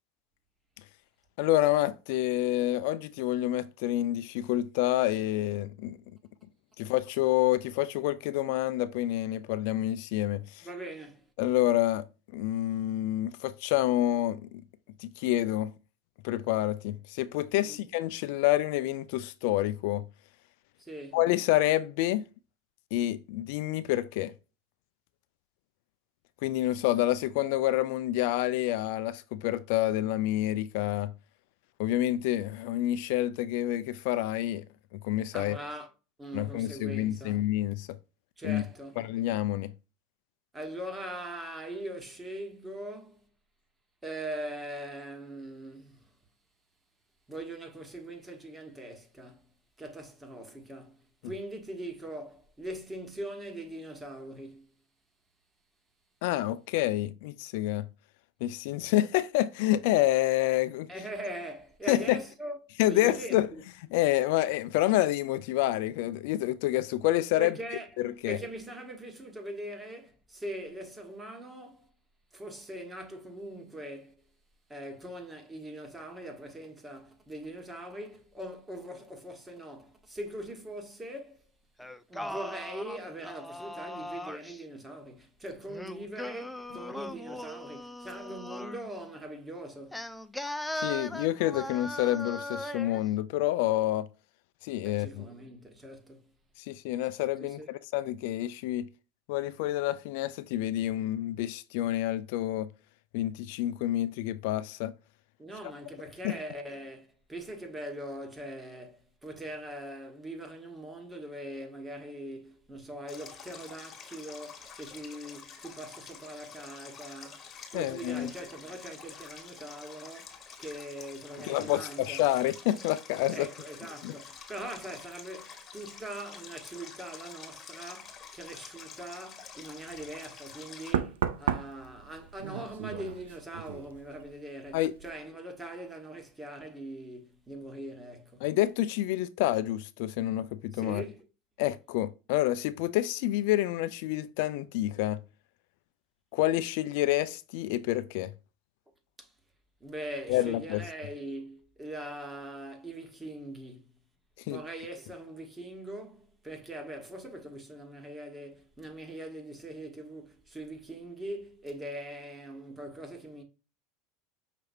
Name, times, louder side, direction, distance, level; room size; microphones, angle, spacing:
voice 1, 1.4-6.0 6.8-10.7 11.4-14.6 15.0-15.7 16.2-20.1 21.1-22.2 22.9-24.3 26.4-31.1 31.8-34.6 34.9-35.6 36.3-38.0 38.4-38.6 39.0-39.7 56.2-57.9 58.4-60.9 61.9-62.2 62.8-63.5 63.9-67.6 68.0-68.4 90.7-94.1 94.6-95.2 96.6-98.9 99.3-102.7 103.1-104.9 106.2-106.3 117.7-118.3 121.4-123.5 124.0-124.1 134.7-134.9 138.4-141.0 141.6-145.2 146.3-148.3 150.3-150.8 154.5-154.6, left 15 dB, 70° left, 0.3 m, -28 dB
voice 2, 10.6-11.3 17.6-17.8 20.8-21.2 35.3-35.9 36.2-37.5 38.4-39.0 40.5-43.2 44.0-46.1 47.3-49.5 49.8-54.7 60.9-62.6 62.8-63.6 67.4-67.9 68.2-71.9 72.3-74.1 74.7-81.4 81.8-90.0 94.8-96.3 97.4-97.7 105.4-122.2 123.3-138.4 140.7-141.2 149.2-149.3 149.8-154.0 154.4-163.4, right 1 dB, 15° right, 1.4 m, -42 dB
Singing, 81.8-84.6 85.7-88.9 89.9-93.0, left 1 dB, 5° left, 0.5 m, -39 dB
Stream, 113.1-130.9, left 6 dB, 35° left, 1.4 m, -48 dB
Knock, 129.9-130.1 130.9-134.4 134.7-135.1, right 9 dB, 80° right, 0.4 m, -34 dB
5.8 x 3.2 x 2.6 m
hypercardioid pair, 85°, 0 cm